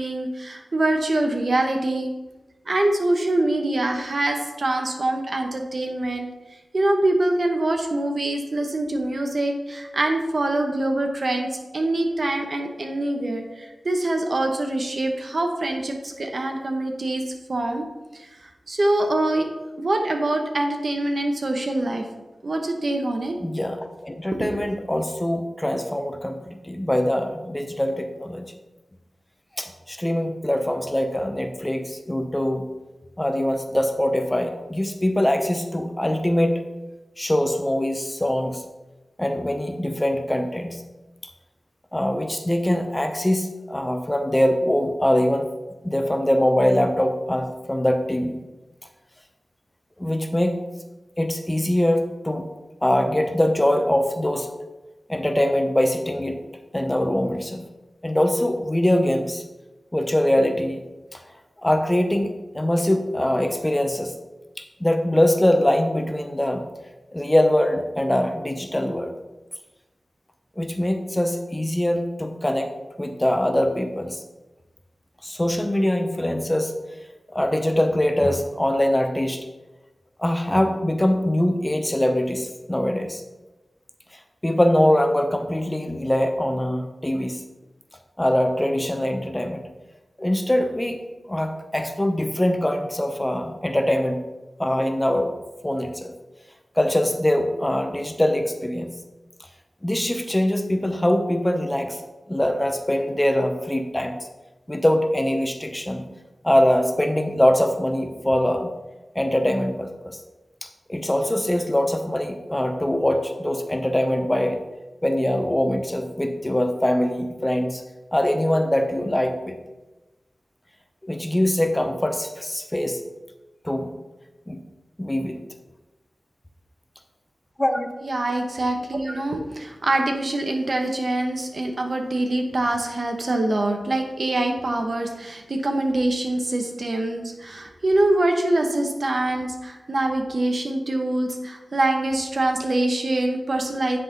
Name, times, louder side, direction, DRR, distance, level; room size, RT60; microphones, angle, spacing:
voice 1, 0.0-2.1 2.7-6.3 6.7-17.2 17.5-17.8 18.1-19.5 19.8-22.1 22.4-23.4 24.4-24.6 128.0-144.0, right 2 dB, 65° right, 4 dB, 0.9 m, -24 dB
voice 2, 23.4-28.5 29.6-32.7 33.2-36.6 37.2-38.6 39.2-40.8 41.9-45.5 45.8-48.4 50.0-50.6 51.2-52.5 52.8-54.5 55.1-56.4 56.7-57.6 58.0-59.4 59.9-60.8 61.1-61.2 61.6-64.1 64.6-66.7 67.1-69.1 70.6-72.7 73.0-74.2 75.2-76.7 77.3-79.4 80.2-83.2 84.1-87.4 88.2-89.7 90.2-91.0 91.3-94.2 94.6-95.3 95.6-96.1 96.8-98.9 99.8-102.0 102.3-104.2 104.7-106.1 106.4-108.7 109.1-110.2 110.6-114.6 115.0-117.8 118.1-119.6 121.0-123.0 123.6-123.9 124.5-124.6 125.0-125.4 127.6-127.9, left 1 dB, 20° left, 6 dB, 0.8 m, -23 dB
9.7 x 3.7 x 3.9 m, 1.1 s
cardioid pair, 40°, 0 cm